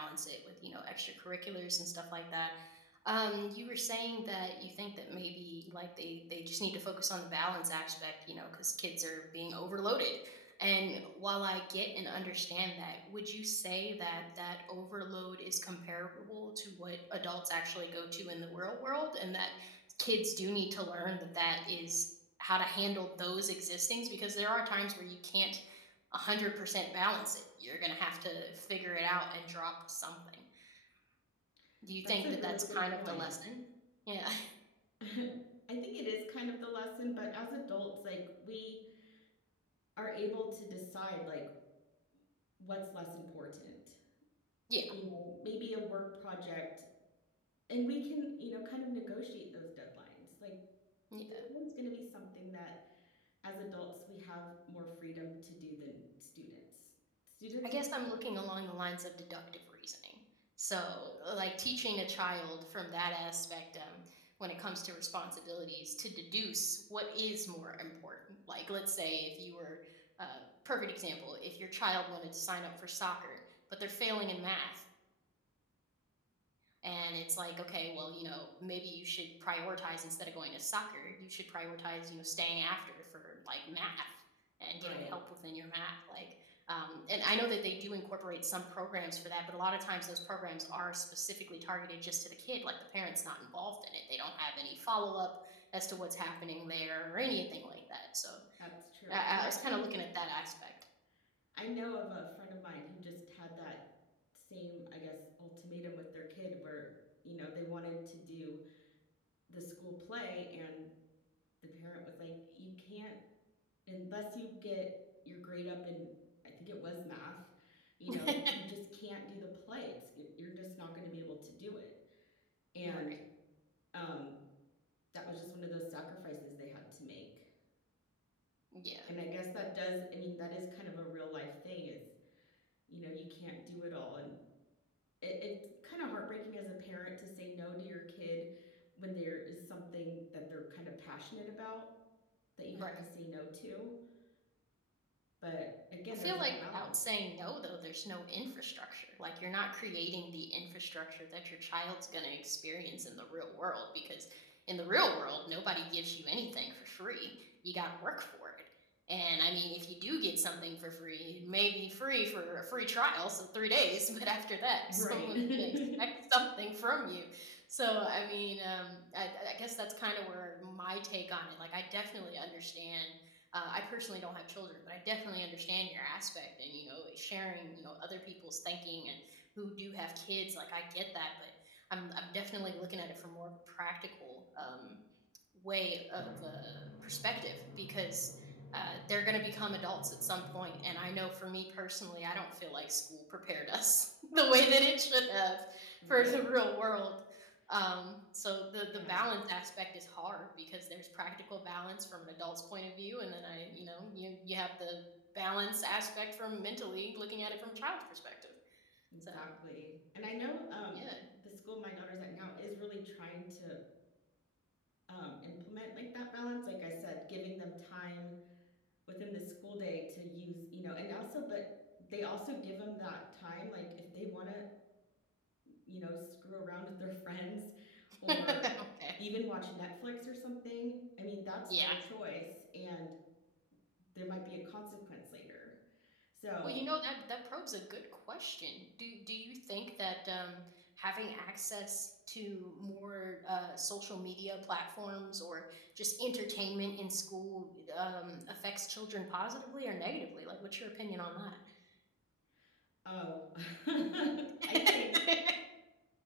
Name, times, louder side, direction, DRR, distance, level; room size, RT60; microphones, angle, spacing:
voice 1, 0.0-22.1 22.4-30.2 30.5-30.9 31.8-33.6 34.1-34.5 44.7-44.9 51.1-51.4 57.7-59.4 59.7-60.0 60.6-73.4 73.8-74.7 76.8-84.1 84.6-98.6 99.1-100.7 118.1-118.5 122.8-123.0 128.7-129.1 142.7-143.0 146.2-158.5 159.1-165.7 166.3-183.9 184.2-185.0 185.5-205.0 205.3-208.5 209.3-209.5 210.9-211.2 228.3-228.4 228.6-228.7 229.0-229.1 231.7-231.9 236.6-238.0 238.3-251.8 254.6-254.9 255.3-255.5, right 2 dB, 15° right, 4 dB, 0.8 m, -39 dB
voice 2, 32.0-33.3 35.0-35.3 35.7-39.2 40.0-41.5 42.1-42.2 42.6-44.0 44.9-46.9 47.7-50.6 51.3-53.1 53.4-56.6 57.4-57.8 84.7-85.1 98.6-99.9 101.5-103.8 104.5-106.9 107.2-108.9 109.5-110.9 111.6-113.2 113.9-114.9 115.3-116.1 116.4-121.9 122.7-123.2 123.9-124.4 125.1-127.5 129.1-132.0 132.9-134.4 135.2-135.6 135.8-141.9 142.6-143.9 145.4-146.9 164.9-166.0 196.0-196.4 198.8-199.2 209.1-211.0 211.4-213.8 215.1-218.3 219.1-221.7 222.0-224.7 225.7-228.6 229.2-233.2 234.1-235.7 236.0-236.8 252.6-252.7 253.0-255.1, left 1 dB, 75° left, -1 dB, 1.4 m, -45 dB
Drum, 186.2-191.2, left 1 dB, 25° left, 1.9 m, -52 dB
8.5 x 3.9 x 4.2 m, 1.0 s
head